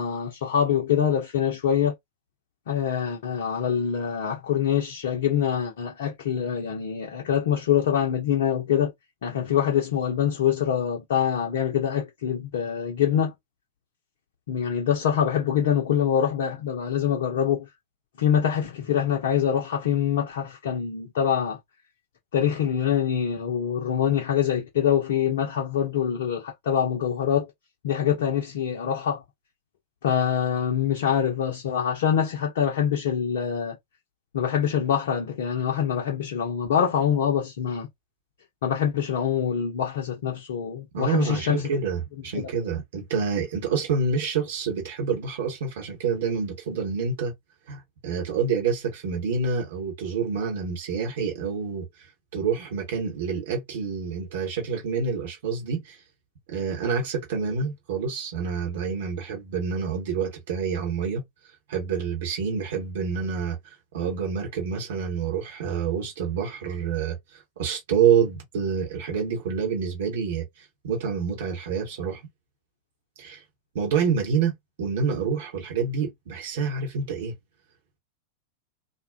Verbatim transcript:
مع صحابي وكده، لفينا شوية آآ على ال على الكورنيش، جِبنا أكل يعني أكلات مشهورة تبع المدينة وكده، يعني كان في واحد اسمه ألبان سويسرا بتاع بيعمل كده أكل بجبنة، يعني ده الصراحة باحبه جدًا وكل ما باروح ب بابقى لازم أجرّبه. في متاحف كتيرة هناك عايز أروحها، في متحف كان تبع التاريخ اليوناني والروماني حاجة زي كده، وفي متحف برضه ال تبع مجوهرات، دي حاجات أنا نِفْسي أروحها. فمش عارف بقى الصراحة، عشان نَفْسي حتى ما باحبش ال ما باحبش البحر قد كده، يعني واحد ما باحبش العوم، أنا باعرف أعوم آه، بس ما ما باحبش العوم والبحر ذات نَفْسه، وما باحبش اه عشان الشمس كده عشان كده. كده انت انت اصلا مش شخص بتحب البحر اصلا، فعشان كده دايما بتفضل ان انت آه، تقضي اجازتك في مدينة او تزور معلم سياحي او تروح مكان للاكل. انت شكلك من الاشخاص دي. آه، انا عكسك تماما خالص. انا دايما بحب ان انا اقضي الوقت بتاعي على المية، بحب البسين، بحب ان انا اجر مركب مثلا واروح آه، وسط البحر، آه، اصطاد. آه، الحاجات دي كلها بالنسبة لي متعة من متع الحياة بصراحة. موضوع المدينة وان انا اروح والحاجات دي بحسها، عارف انت ايه،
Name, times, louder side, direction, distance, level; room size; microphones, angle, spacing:
voice 1, 0.0-1.9 2.7-8.9 9.2-13.3 14.5-17.7 18.2-21.6 22.3-27.5 27.8-29.2 30.0-33.8 34.3-37.9 38.6-41.7 42.3-42.5, left 8 dB, 60° left, 0.6 m, -25 dB
voice 2, 40.9-47.3 47.7-51.9 52.3-56.0 56.5-61.2 61.7-72.2 73.2-73.4 73.7-77.3, right 6 dB, 55° right, 1.0 m, -27 dB
2.5 x 2.2 x 2.3 m
figure-of-eight pair, 90°, 0 cm